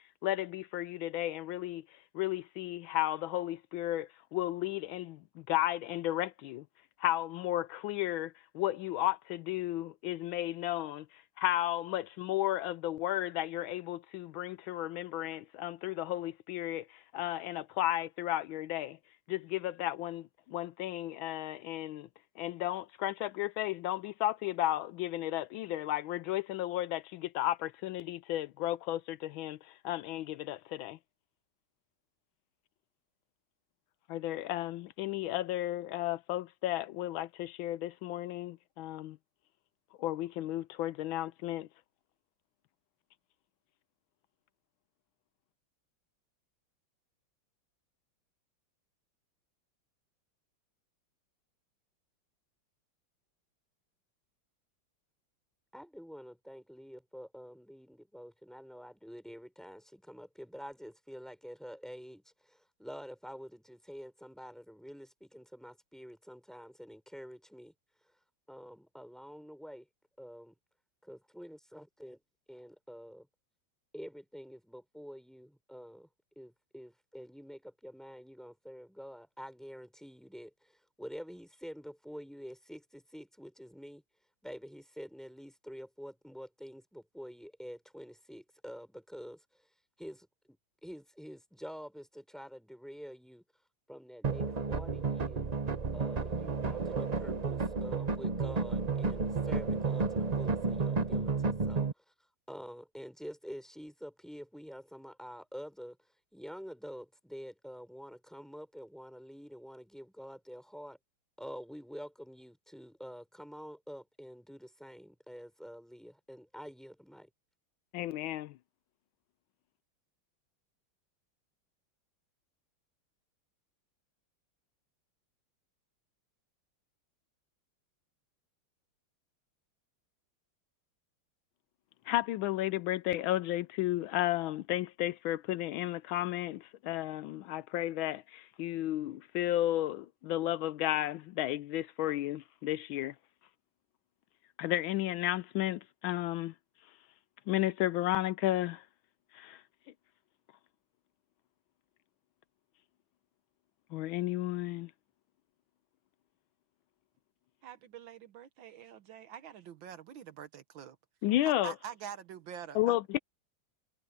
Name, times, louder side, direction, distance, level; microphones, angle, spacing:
voice 1, 0.2-1.8 2.1-6.6 7.0-11.1 11.4-19.0 19.3-22.1 22.4-31.0 34.1-39.2 40.0-41.7 117.9-118.6 132.1-143.1 144.6-146.5 147.5-148.8 149.3-149.6 153.9-154.9 161.2-161.7 162.7-163.2, left 14 dB, 85° left, 1.4 m, -33 dB
voice 2, 55.7-67.7 68.5-69.9 70.2-70.6 71.0-72.2 72.5-73.3 73.9-76.1 76.4-84.0 84.4-89.6 90.0-90.3 90.8-93.4 93.9-95.5 95.9-101.9 102.5-106.0 106.3-111.0 111.4-117.3, equal, ahead, 5.7 m, -48 dB
sound 1, 94.2-101.9, right 4 dB, 30° right, 0.7 m, -32 dB
voice 3, 157.6-161.0 161.4-162.9, right 9 dB, 75° right, 1.7 m, -46 dB
omnidirectional pair, 2.2 m